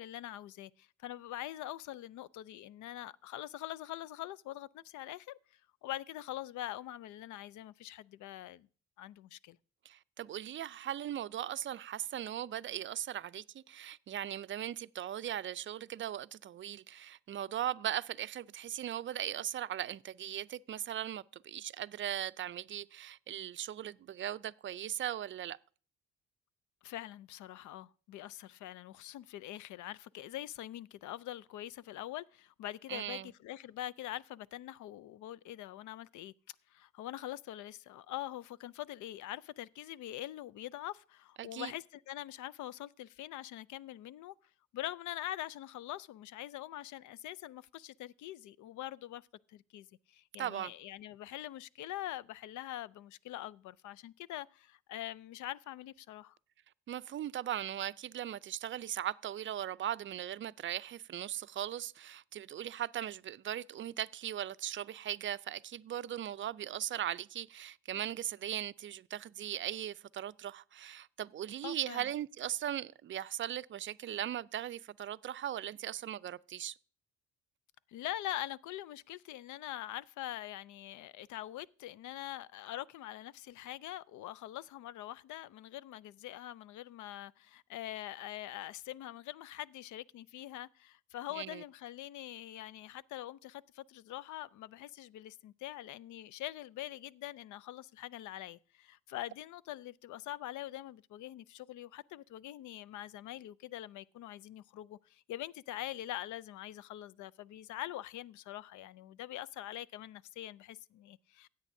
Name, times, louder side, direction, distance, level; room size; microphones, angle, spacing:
voice 1, 0.0-5.4 5.8-8.7 9.0-9.6 26.8-36.3 36.7-44.3 44.7-49.2 49.5-56.4 71.6-72.1 77.9-111.5, left 14 dB, 75° left, 0.5 m, -44 dB
voice 2, 9.9-25.6 32.9-33.3 41.4-41.7 50.4-50.7 56.9-76.8 91.4-91.6, right 11 dB, 40° right, 0.4 m, -39 dB
16.0 x 8.2 x 2.6 m
cardioid pair, 90°, 30 cm